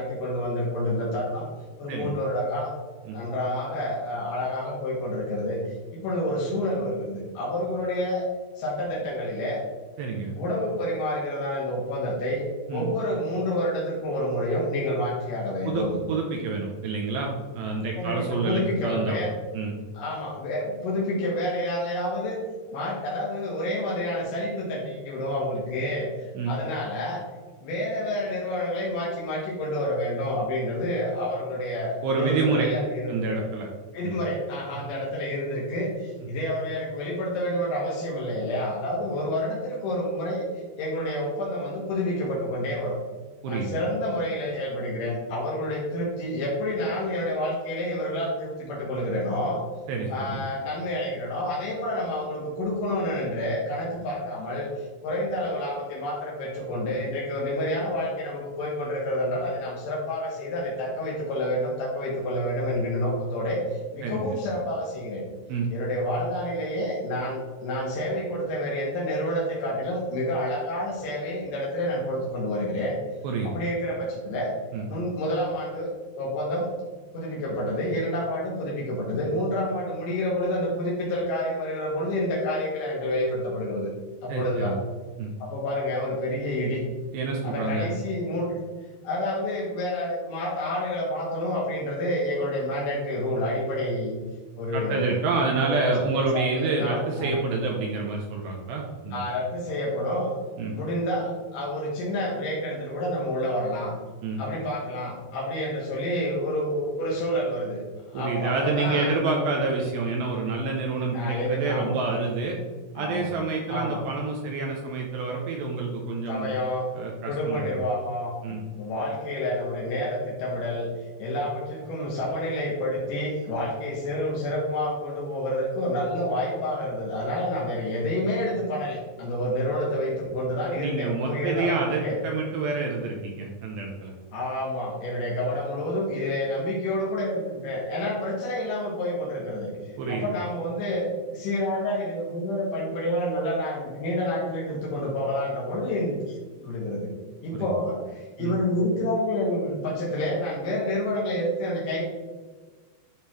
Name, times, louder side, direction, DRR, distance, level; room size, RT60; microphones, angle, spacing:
voice 1, 0.0-1.5 1.8-2.7 3.1-8.2 8.6-9.6 10.3-12.4 12.7-16.0 18.0-19.3 19.9-22.4 22.7-27.2 27.6-33.3 33.9-40.4 40.8-43.0 43.5-49.6 50.1-65.2 65.7-73.0 73.4-74.5 74.9-75.9 76.2-76.7 77.1-83.9 84.2-84.8 85.4-86.8 87.4-88.6 89.0-94.2 94.6-95.1 95.6-97.4 99.1-100.3 100.7-104.0 104.4-107.8 108.1-109.6 111.1-111.9 113.0-113.3 113.7-114.0 116.3-116.9 117.2-132.2 134.3-139.7 140.1-146.4 146.6-147.1 147.4-152.0, left 1 dB, 70° left, -4 dB, 2.3 m, -29 dB
voice 2, 10.0-10.4 12.7-12.9 15.7-19.2 19.5-19.7 26.4-26.5 32.0-32.7 33.1-33.7 34.0-34.2 34.7-34.8 43.4-43.7 49.9-50.4 64.0-64.4 65.5-65.7 73.2-73.5 74.7-74.9 84.3-84.8 85.2-85.3 87.1-87.9 94.7-99.2 100.6-100.8 104.2-104.4 108.1-112.6 113.0-116.5 116.9-117.8 118.4-118.6 130.8-134.1 140.0-140.3 147.5-147.7 148.4-148.5, right 3 dB, 80° right, 0 dB, 2.2 m, -28 dB
10.5 x 3.7 x 3.1 m, 1.4 s
omnidirectional pair, 4.8 m